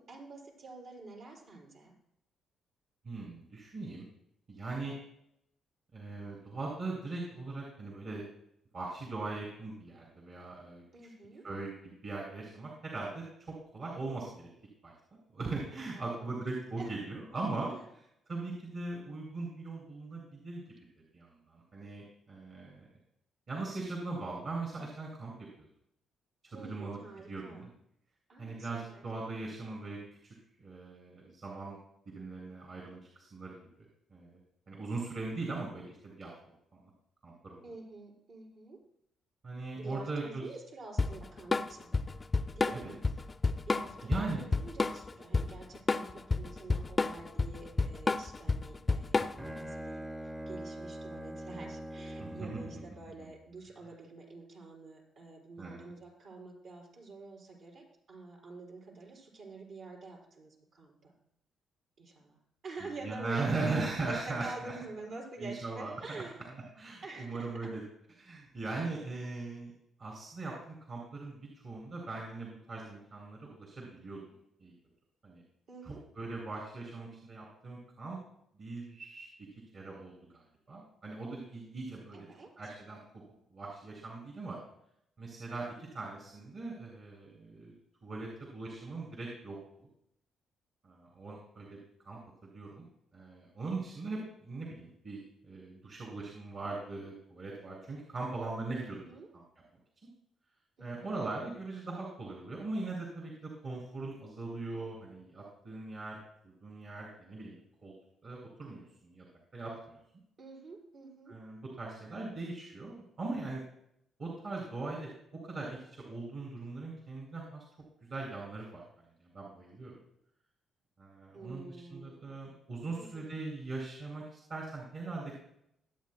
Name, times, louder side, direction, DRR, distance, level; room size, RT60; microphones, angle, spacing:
voice 1, 0.0-1.9 10.9-11.5 15.7-16.0 16.8-17.0 17.7-17.8 26.5-27.6 28.3-29.0 37.6-38.8 39.8-41.9 42.5-43.0 43.7-61.1 62.0-66.5 67.0-67.7 75.7-76.0 82.1-82.5 98.7-99.3 100.8-101.2 110.4-111.3 121.3-122.3 122.9-123.3, right 3 dB, 65° right, -2 dB, 4.5 m, -48 dB
voice 2, 3.0-4.1 4.5-4.9 5.9-8.2 8.7-10.8 11.4-14.5 14.8-14.9 15.3-17.7 18.3-20.6 21.1-22.8 23.5-25.3 25.6-25.7 26.6-27.0 27.3-27.7 28.4-30.0 30.2-31.8 32.1-33.6 34.1-34.4 34.7-36.3 36.7-36.8 37.2-37.6 39.4-40.4 42.7-42.8 44.0-44.4 52.2-52.6 55.6-55.9 63.0-64.7 65.4-65.9 66.8-67.8 68.2-69.7 70.0-74.2 74.6-74.7 75.2-75.4 75.8-78.2 78.6-79.3 79.7-80.4 80.7-82.3 82.6-83.0 83.5-84.6 85.2-85.7 85.9-87.7 88.0-89.6 90.8-91.8 92.0-92.8 93.1-99.1 100.8-106.2 106.6-107.5 107.8-107.9 108.2-109.2 109.5-110.0 111.3-113.6 114.2-117.6 118.1-118.8 119.2-119.9 121.0-125.4, right 3 dB, 50° right, -2 dB, 3.0 m, -40 dB
Drum kit / Drum, 41.0-49.6, left 3 dB, 25° left, 0.5 m, -30 dB
Bowed string instrument, 48.9-53.0, right 1 dB, 15° right, 0.7 m, -43 dB
21.0 x 8.6 x 2.2 m, 0.75 s
cardioid pair, 90°, 0 cm